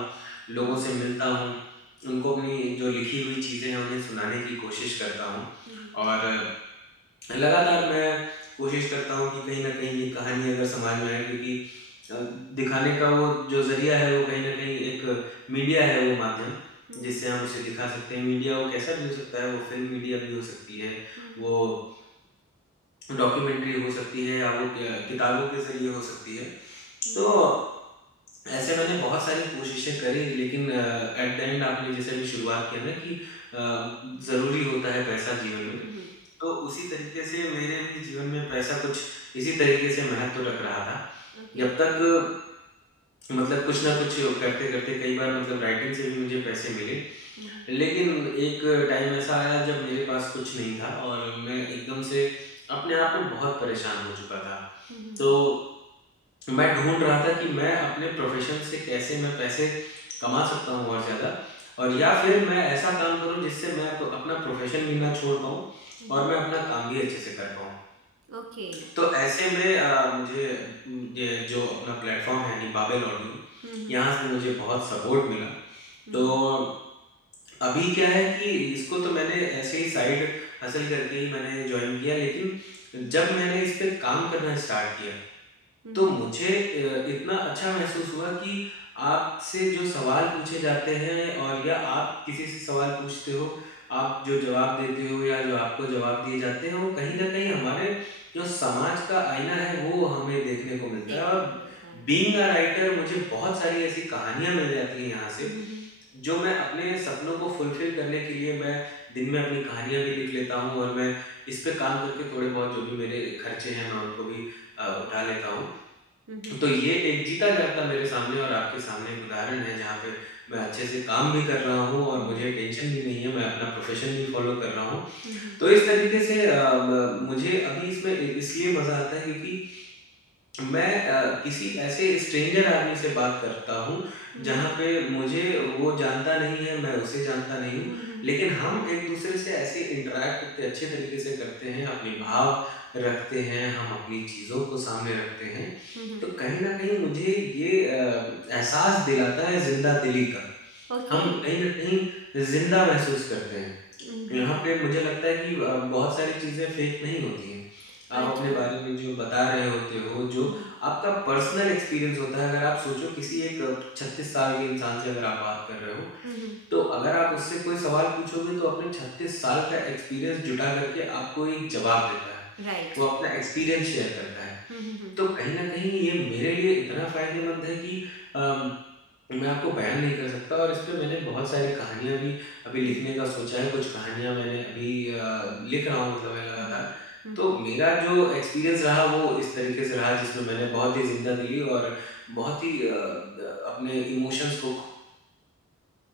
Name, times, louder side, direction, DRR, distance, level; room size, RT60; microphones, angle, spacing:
voice 1, 0.0-1.5 2.0-6.5 7.3-16.5 17.0-21.7 23.1-26.9 27.1-27.5 28.5-35.8 36.4-41.3 41.5-42.2 43.3-54.9 55.2-55.5 56.5-67.7 69.0-76.7 77.6-85.2 85.9-105.5 106.1-115.7 116.6-129.9 130.6-137.9 138.2-140.3 140.6-146.0 146.4-153.7 154.3-166.3 166.7-172.4 173.0-174.5 175.2-178.7 179.3-186.8 187.4-194.8, left 1 dB, 50° left, -4 dB, 1.7 m, -27 dB
voice 2, 0.6-0.9 5.7-6.0 16.9-17.2 21.2-21.5 27.0-27.4 35.6-36.2 41.3-41.8 47.4-47.7 54.9-55.4 61.9-62.2 66.0-66.3 68.3-68.9 73.6-74.0 76.1-76.4 82.9-83.2 85.8-86.3 97.1-97.3 100.9-102.1 105.4-105.9 116.3-116.8 122.1-122.4 125.2-125.6 134.3-134.7 137.8-138.3 142.1-142.4 145.9-146.3 150.9-151.5 154.0-154.7 157.9-158.7 160.4-160.7 166.2-166.6 172.6-173.1 174.7-175.2 182.8-183.1 186.5-186.9 187.2-187.6, right 2 dB, 90° right, 3 dB, 0.9 m, -38 dB
5.1 x 4.9 x 5.3 m, 0.89 s
head